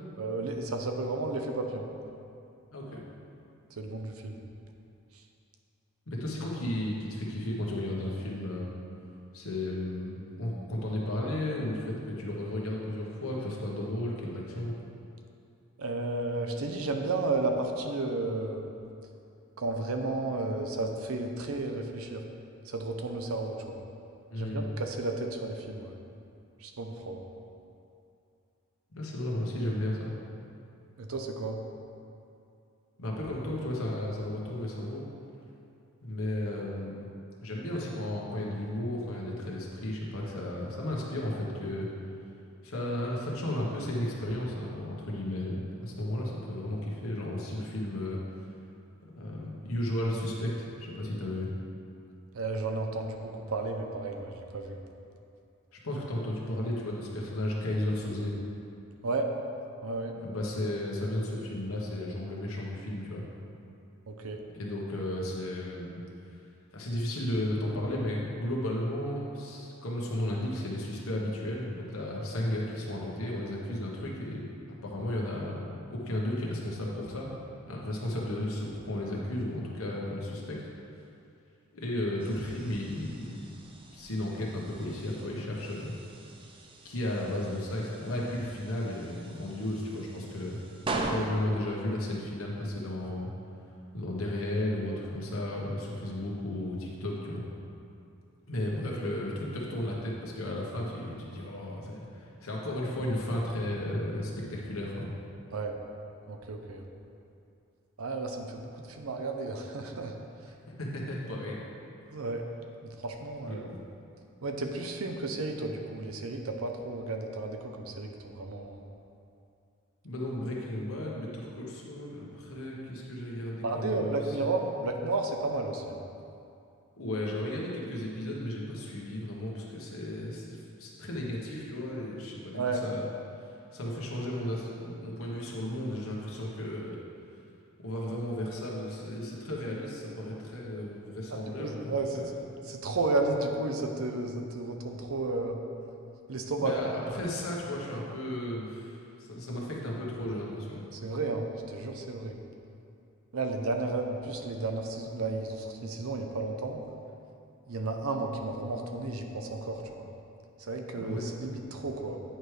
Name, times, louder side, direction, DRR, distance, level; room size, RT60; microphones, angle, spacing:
voice 1, 0.2-1.9 3.7-4.4 5.1-5.2 15.8-18.7 19.6-22.2 22.6-23.8 24.4-25.9 26.6-27.2 31.0-31.6 52.3-54.8 59.0-59.3 59.8-60.2 64.1-64.4 105.5-105.7 106.3-106.8 108.0-110.1 112.1-112.4 113.0-113.7 114.4-118.8 123.6-126.0 132.5-132.8 141.3-142.2 142.7-145.6 146.3-146.8 150.9-152.4 153.3-156.8 157.7-160.1 160.6-162.2, right 3 dB, 75° right, 4 dB, 0.6 m, -33 dB
voice 2, 2.7-3.0 6.1-8.7 9.3-14.7 24.3-24.7 28.9-30.1 33.0-35.0 36.0-37.1 37.4-41.9 42.6-48.2 49.1-51.5 55.7-58.4 60.2-63.2 64.5-66.0 66.7-74.6 74.8-77.3 77.7-80.6 81.7-83.6 83.9-85.9 86.8-90.6 90.9-93.3 93.9-97.4 98.5-105.1 110.8-111.6 113.5-113.8 120.0-124.6 127.0-133.0 133.7-137.0 137.8-142.2 146.6-150.8 161.0-161.3, left 1 dB, 75° left, -3 dB, 1.1 m, -34 dB
sound 1, 82.2-93.1, right 2 dB, 25° right, 0.4 m, -41 dB
8.9 x 4.6 x 3.3 m, 2.6 s
head